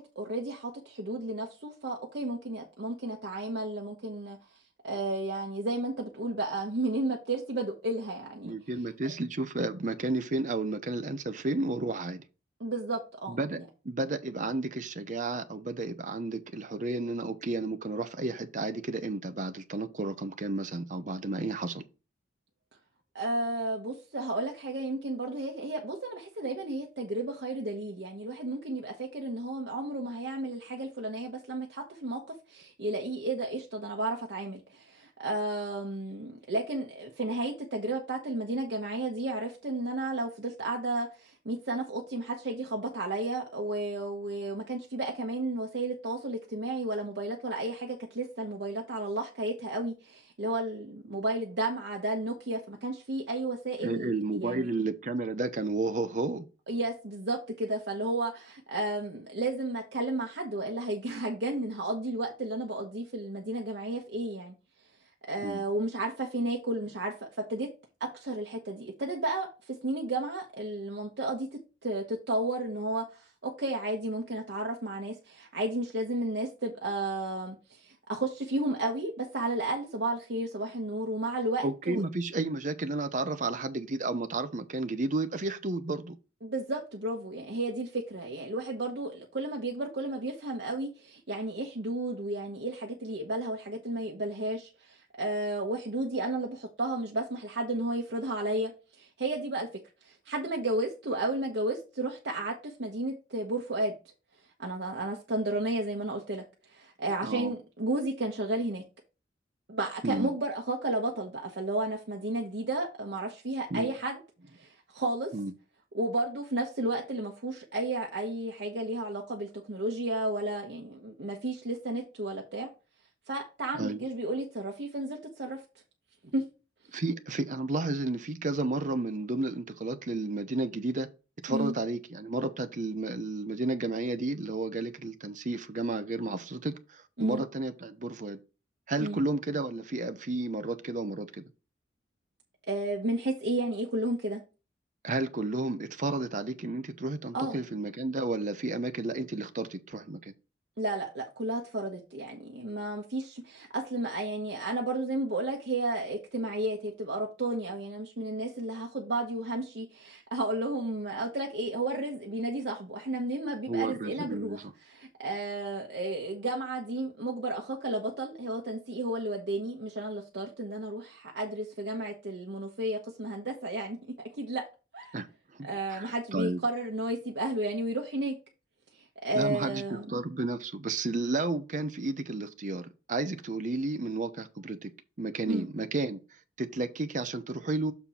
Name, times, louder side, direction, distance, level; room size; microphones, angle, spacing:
voice 1, 0.0-4.4 4.8-8.6 12.6-13.6 23.1-54.7 56.7-64.5 65.3-67.7 68.0-82.0 86.4-98.7 99.0-99.7 100.0-103.9 104.6-108.8 109.7-114.2 114.5-115.3 115.9-122.7 123.3-125.6 126.3-126.5 131.5-131.7 137.2-137.4 139.0-139.2 142.7-144.4 147.3-147.6 150.8-174.0 174.3-174.6 174.9-175.2 175.6-178.4 179.2-180.2 185.5-185.6, right 2 dB, 90° right, 1.1 m, -33 dB
voice 2, 8.4-12.2 13.3-13.6 13.8-21.8 51.1-51.2 53.8-56.5 65.4-65.6 81.6-86.1 107.2-107.5 110.0-110.3 113.7-113.9 115.3-115.5 123.8-124.0 126.9-131.1 131.4-138.4 138.9-141.4 145.0-150.3 163.7-164.7 175.1-175.3 175.6-176.6 179.3-184.9 185.2-186.2 186.6-187.9, right 2 dB, 45° right, 0.8 m, -32 dB
7.0 x 4.4 x 4.3 m
head